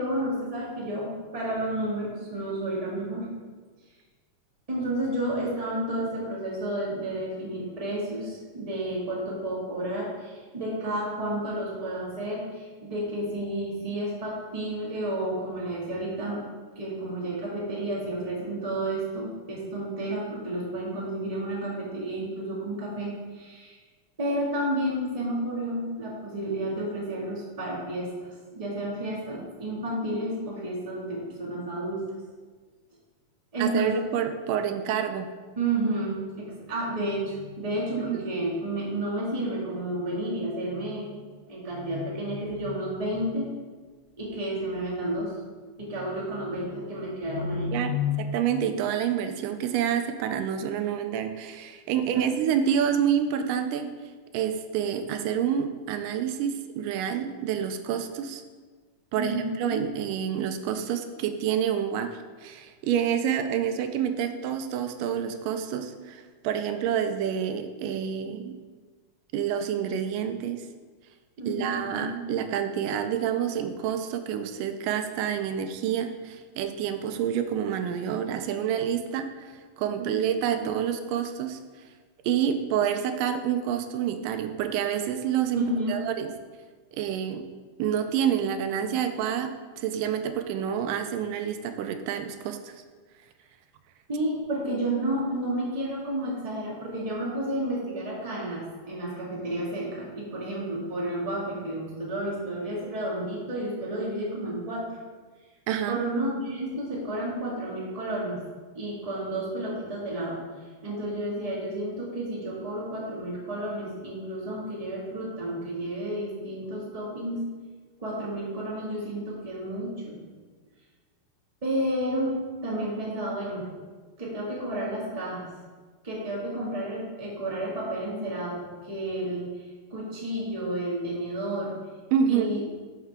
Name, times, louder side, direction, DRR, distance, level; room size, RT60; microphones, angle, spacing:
voice 1, 0.0-3.3 4.7-16.5 16.7-23.8 24.2-32.0 33.5-34.0 35.5-41.2 41.5-43.5 44.2-45.3 45.8-48.4 52.1-52.2 59.2-59.8 71.4-72.3 80.0-80.1 80.6-80.7 85.5-86.1 94.1-105.0 105.9-108.4 108.7-110.4 110.8-117.4 118.0-120.2 121.6-123.7 124.2-125.5 126.0-129.5 129.9-131.7 132.3-132.6, right 1 dB, 15° right, -5 dB, 1.5 m, -31 dB
voice 2, 33.6-35.3 38.0-38.3 47.7-53.9 54.3-58.4 59.1-62.1 62.4-68.5 69.3-70.6 71.5-81.6 82.2-86.3 86.9-87.4 87.8-92.8 105.7-106.0 132.1-132.5, right 8 dB, 90° right, 7 dB, 2.3 m, -28 dB
12.0 x 5.7 x 3.6 m, 1.4 s
omnidirectional pair, 3.7 m